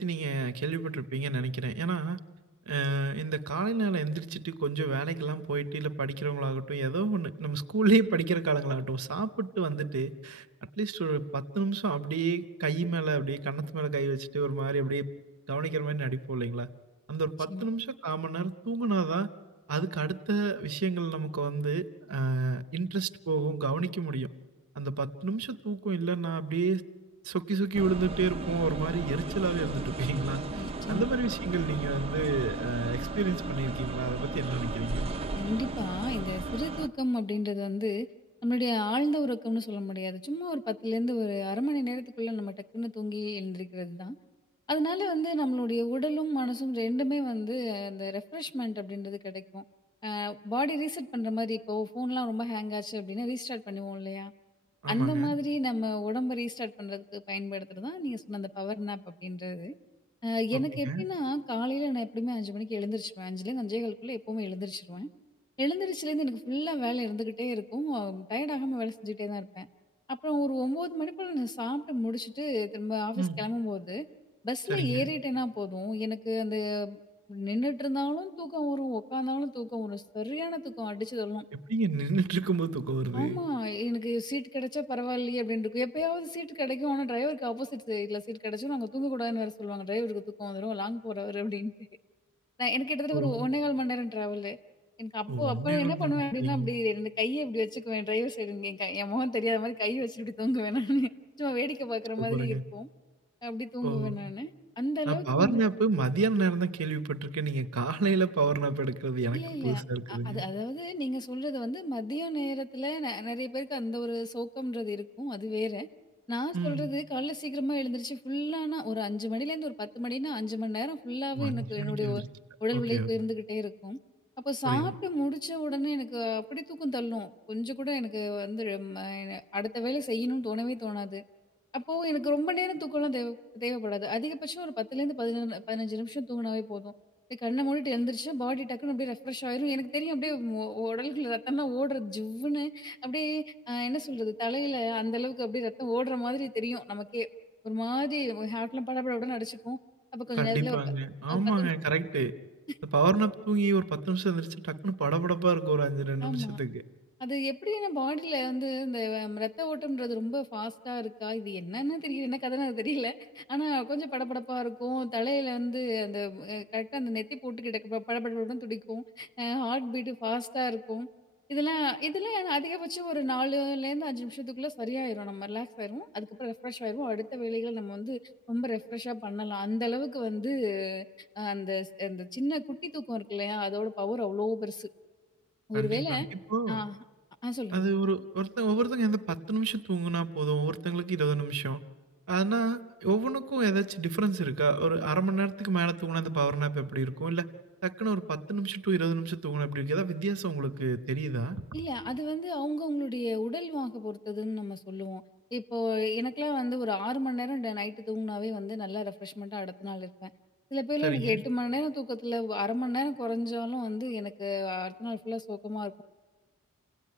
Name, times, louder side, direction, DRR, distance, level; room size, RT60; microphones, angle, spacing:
voice 1, 0.0-2.2 2.7-10.4 10.8-15.1 15.5-16.7 17.1-19.3 19.7-24.3 24.8-26.8 27.2-30.6 30.9-35.1 54.8-55.3 60.9-61.0 73.2-73.4 74.7-75.1 81.5-83.4 93.1-93.4 95.3-96.7 102.2-102.6 103.8-104.2 105.1-110.4 116.5-116.9 121.3-122.3 122.7-123.1 124.6-124.9 150.4-152.3 152.9-156.8 185.7-186.8 187.7-191.8 192.3-197.5 197.8-201.6 211.0-211.4, right 4 dB, 85° right, 11 dB, 0.9 m, -29 dB
sound 1, 27.7-36.9, right 2 dB, 25° right, 0.6 m, -35 dB
voice 2, 30.5-31.1 35.4-38.1 38.4-44.2 44.7-49.6 50.0-54.3 54.9-59.7 60.2-65.1 65.6-69.7 70.1-74.1 74.4-77.0 77.3-81.4 83.1-91.7 92.6-94.6 95.0-101.1 101.4-102.9 103.4-104.5 104.8-105.6 109.3-109.8 110.1-115.9 116.3-122.2 122.6-124.0 124.4-131.2 131.7-136.9 137.4-147.3 147.6-149.8 150.1-150.8 151.3-151.7 156.2-156.6 157.2-171.1 171.5-178.2 178.5-181.0 181.4-184.9 185.7-186.3 186.7-187.0 187.4-187.9 201.7-205.2 205.5-210.3 210.7-216.0, left 1 dB, 20° left, 9 dB, 0.8 m, -32 dB
28.5 x 17.0 x 9.5 m, 1.5 s
head